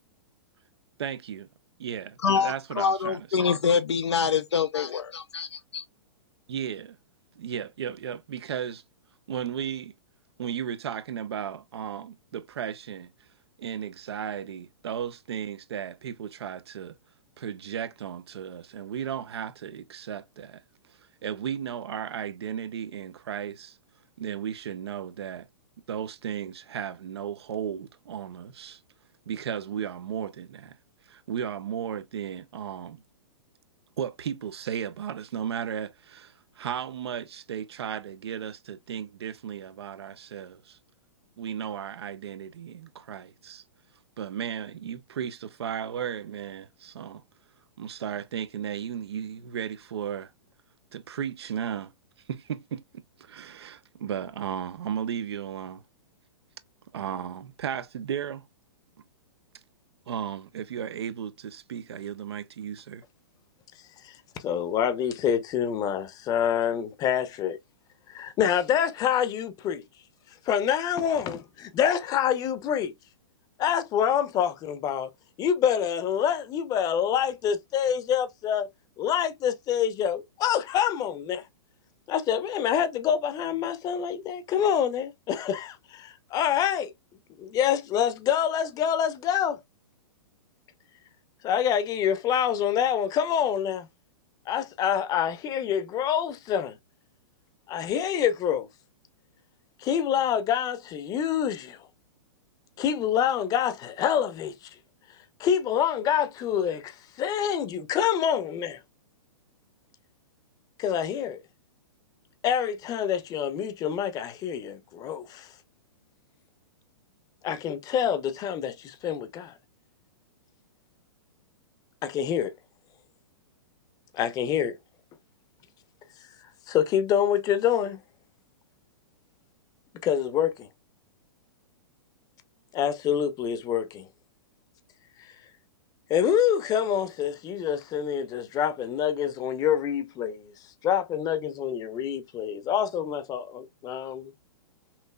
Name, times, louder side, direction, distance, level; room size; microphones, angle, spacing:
voice 1, 1.0-1.5 1.8-3.6 6.5-7.0 7.4-8.8 9.3-9.9 10.4-13.1 13.6-17.0 17.4-20.6 20.9-23.8 24.2-25.5 25.9-28.8 29.3-30.8 31.1-33.0 34.0-40.8 41.4-43.6 44.2-47.2 47.8-50.3 50.9-51.9 52.3-55.8 56.9-58.5 60.1-63.0, right 8 dB, 70° right, 0.6 m, -35 dB
voice 2, 2.2-5.8, left 6 dB, 80° left, 0.5 m, -25 dB
voice 3, 64.4-67.6 68.1-69.8 70.5-72.9 73.6-75.1 75.4-78.7 79.0-81.4 82.1-86.9 87.4-89.6 91.4-93.9 94.5-96.8 97.7-98.7 99.8-101.8 102.8-104.6 105.4-108.8 110.8-111.4 112.4-115.5 117.4-119.5 122.0-122.5 124.1-124.7 126.7-128.0 130.0-130.7 132.7-134.1 136.1-140.5 140.8-144.3, left 9 dB, 25° left, 0.8 m, -26 dB
5.8 x 2.7 x 2.2 m
hypercardioid pair, 115°, 14 cm